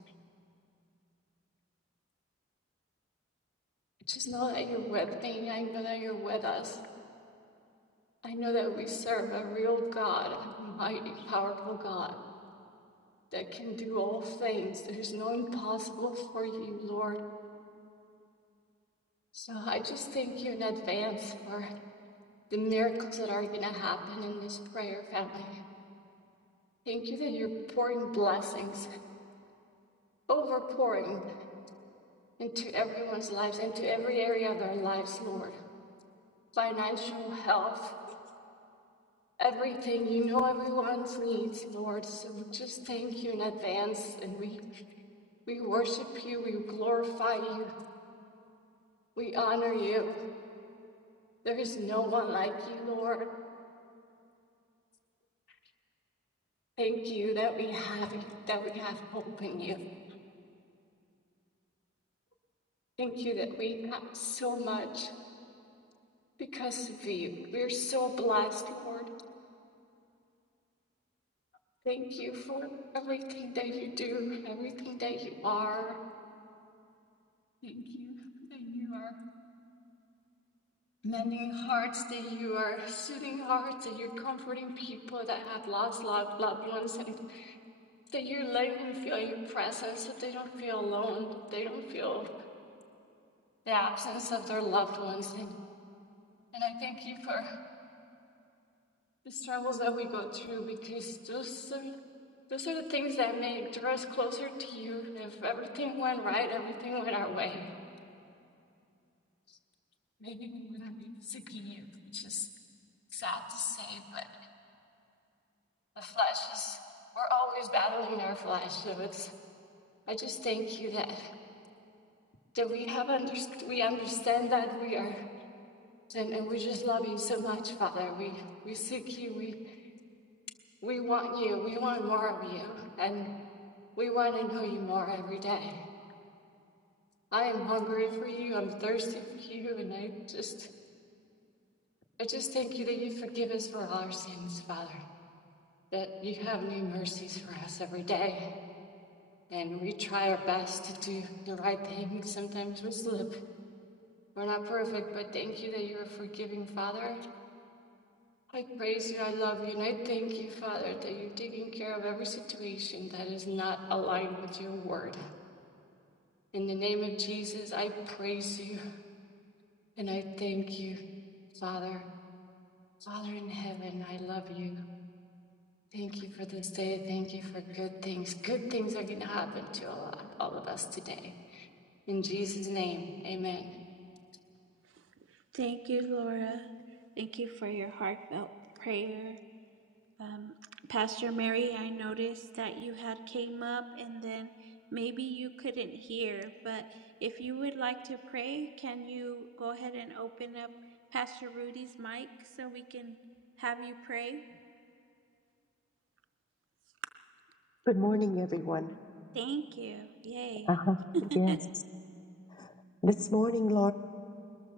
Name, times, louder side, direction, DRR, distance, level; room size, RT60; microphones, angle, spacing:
voice 1, 4.1-6.8 8.2-12.2 13.3-17.2 19.3-21.7 22.5-25.6 26.9-29.0 30.3-31.2 32.4-35.6 36.5-38.1 39.4-44.8 45.5-47.7 49.2-50.2 51.4-53.3 56.8-59.8 63.0-65.1 66.4-69.1 71.8-72.7 72.9-76.0 77.6-78.2 78.5-79.1 81.0-87.6 88.1-92.3 93.7-95.5 96.5-97.6 99.2-101.9 102.5-107.7 110.2-112.5 113.1-114.3 116.0-116.8 117.1-119.3 120.1-121.3 122.5-125.3 126.1-129.7 130.8-133.3 134.0-135.8 137.3-140.7 142.2-145.0 145.9-148.5 149.5-153.4 154.3-157.3 158.5-165.3 166.5-168.9 170.0-171.0 171.5-172.0 173.0-174.8 175.9-181.7 182.1-183.7, left 2 dB, 60° left, 2 dB, 1.5 m, -34 dB
voice 2, 185.5-186.7 187.2-188.5 188.8-189.4 190.2-190.5 190.9-200.7 201.1-202.3 202.6-203.2 203.6-204.4 209.3-210.7 211.1-211.6, right 5 dB, 75° right, 10 dB, 0.5 m, -37 dB
voice 3, 207.9-208.9 210.7-211.0 211.4-211.6 212.6-212.7 213.0-213.9, left 1 dB, 25° left, 11 dB, 0.6 m, -28 dB
22.0 x 22.0 x 7.0 m, 2.6 s
head